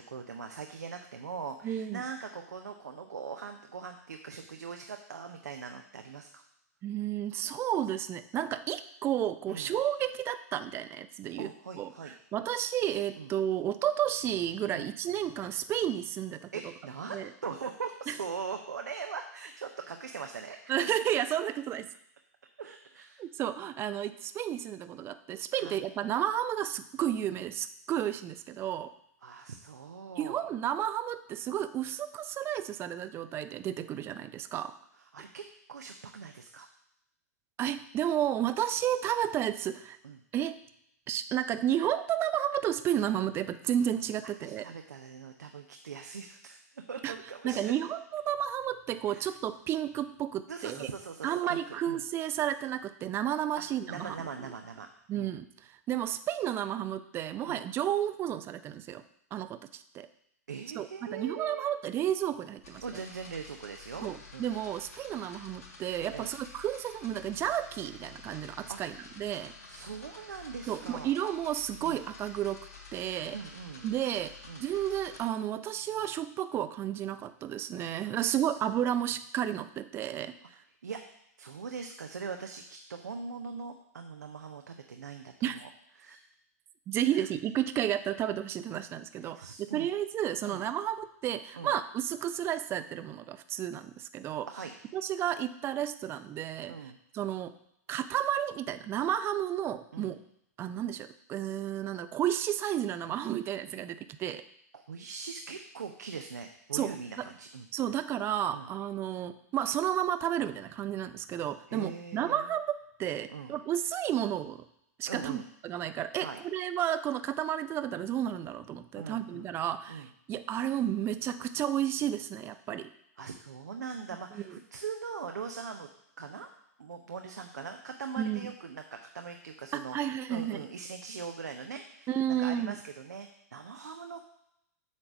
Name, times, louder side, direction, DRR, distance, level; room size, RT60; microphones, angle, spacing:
voice 1, 0.1-6.4 9.5-9.8 11.4-12.1 13.1-13.3 14.7-14.9 16.5-20.9 22.6-23.2 25.6-25.8 29.2-30.4 34.9-36.7 40.0-40.2 44.2-46.6 46.9-47.7 49.1-49.3 50.5-52.0 53.6-54.9 55.1-55.3 57.5-57.6 60.5-61.6 62.8-64.5 66.1-66.3 68.7-68.8 69.7-71.1 71.8-72.0 73.3-73.9 74.5-74.7 78.0-78.5 80.8-81.0 81.4-85.7 86.0-86.2 87.1-87.3 89.2-89.9 90.4-90.6 91.5-91.8 94.5-94.7 96.7-97.0 99.9-100.2 104.7-107.7 108.5-108.7 111.7-112.5 113.3-113.5 115.1-115.4 116.2-116.4 119.0-119.5 119.9-120.1 123.2-125.9 126.2-126.5 126.8-132.1 132.4-134.2, right 6 dB, 80° right, 5 dB, 0.6 m, -41 dB
voice 2, 1.6-2.0 6.8-11.5 11.8-11.9 12.3-16.5 17.1-17.3 18.1-18.2 20.7-21.9 23.2-28.9 30.2-34.7 37.6-40.0 40.3-40.6 41.1-44.6 47.0-47.1 47.4-50.9 51.2-54.5 55.1-55.5 55.9-59.0 59.3-60.1 60.7-62.8 64.0-69.5 70.7-72.6 72.9-73.4 73.8-74.3 74.6-80.3 85.4-85.6 86.9-94.5 94.9-96.8 97.1-97.5 97.9-100.2 100.6-104.4 106.7-107.3 107.7-112.7 113.0-114.6 115.0-122.9 124.3-124.4 128.2-128.4 129.7-130.6 132.1-132.7, right 11 dB, 25° right, 11 dB, 0.5 m, -32 dB
sound 1, 62.6-75.2, left 4 dB, 75° left, 3.1 m, -50 dB
8.2 x 3.3 x 6.1 m, 0.77 s
figure-of-eight pair, 105°, 9 cm